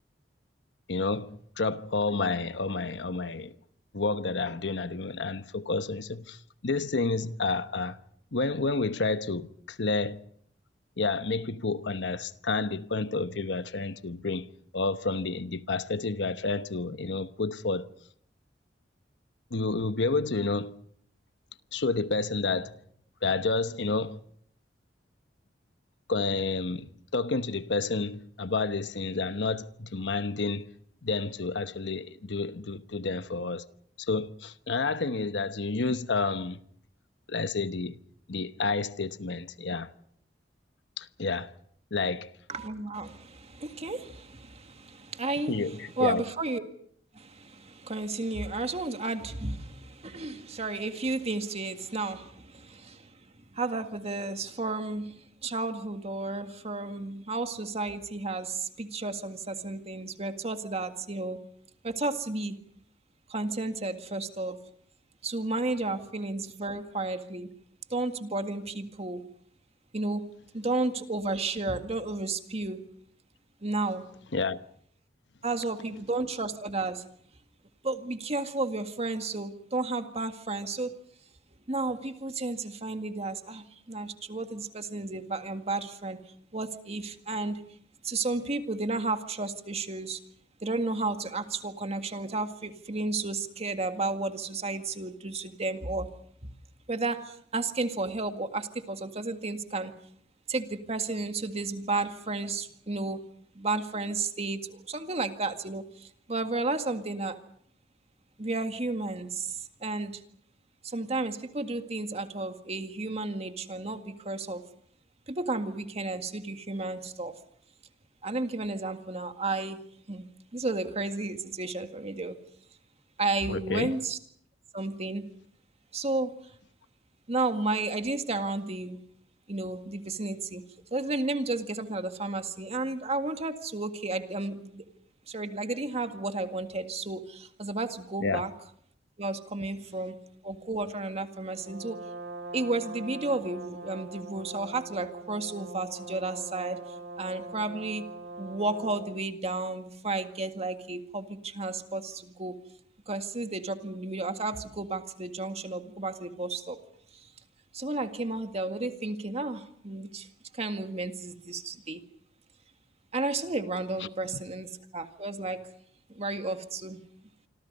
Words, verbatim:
you know, drop all my all my all my work that I'm doing at the moment and focus on it. So these things are, are when when we try to clear, yeah, make people understand the point of view we are trying to bring, or from the the perspective we are trying to, you know, put forth, we will, we will be able to, you know, show the person that we are just, you know, um, talking to the person about these things and not demanding them to actually do do, do them for us. So another thing is that you use, um let's say, the the I statement. Yeah, yeah, like, Wow. Okay. I yeah, well yeah. before you continue, I also want to add sorry a few things to it. Now, how do I put this? From childhood or from how society has pictures on certain things, we're taught that, you know, we're taught to be contented first off, to manage our feelings very quietly. Don't burden people, you know, don't overshare, don't overspill. Now, Yeah. as well, people don't trust others. But be careful of your friends, so don't have bad friends. So now people tend to find it as, ah, that's true. What if this person is a, ba- a bad friend? What if? And to some people, they don't have trust issues. They don't know how to ask for connection without fe- feeling so scared about what the society will do to them, or whether asking for help or asking for some certain things can take the person into this bad friends, you know, bad friends state, something like that, you know. But I've realized something that we are humans, and sometimes people do things out of a human nature, not because of people can be wicked and still do human stuff. And let me give an example now. I hmm, this was a crazy situation for me though. I went Okay. something. So now my I didn't stay around the you know the vicinity. So let me, let me just get something at the pharmacy. And I wanted to okay, I um sorry, like they didn't have what I wanted. So I was about to go Yeah. back where I was coming from or go out around that pharmacy. So it was the middle of a, um, the road, so I had to like cross over to the other side and probably walk all the way down before I get like a public transport to go. Because since they dropped me in the middle, I have to go back to the junction or go back to the bus stop. So when I came out there, I was already thinking, ah, which, which kind of movement is this today? And I saw a random person in this car. I was like, where are you off to?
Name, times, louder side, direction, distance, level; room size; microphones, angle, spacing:
voice 1, 0.9-3.5 3.9-8.0 8.3-10.2 11.0-14.5 14.7-17.9 19.5-20.7 21.7-22.8 23.2-24.2 26.1-30.7 31.0-33.7 34.0-36.6 37.3-38.0 38.3-39.9 41.0-41.5 41.9-42.3 45.5-46.2 74.3-74.6 123.5-123.9 138.2-138.4 164.0-164.1, left 3 dB, 80° left, 1.0 m, -30 dB
voice 2, 42.5-45.6 46.0-46.6 47.1-53.2 53.5-61.4 61.8-62.6 63.3-64.6 65.2-67.5 67.9-69.3 69.9-72.8 73.6-74.1 75.4-77.0 77.8-80.9 81.7-86.2 86.5-87.6 88.0-90.2 90.6-96.1 96.4-96.5 96.9-99.9 100.5-103.2 103.6-107.4 108.4-110.2 110.8-114.6 115.3-117.3 118.2-119.8 120.1-122.4 123.2-124.2 124.7-125.3 125.9-126.4 127.3-129.0 129.5-130.6 130.9-134.8 135.3-138.5 139.2-140.2 140.4-142.0 142.5-148.0 148.4-152.6 153.1-156.8 157.7-160.3 160.5-162.0 163.1-165.7 166.1-167.0, right 2 dB, 35° right, 1.9 m, -32 dB
Brass instrument, 141.5-149.3, right 2 dB, 65° right, 4.0 m, -42 dB
27.0 x 25.5 x 5.4 m
head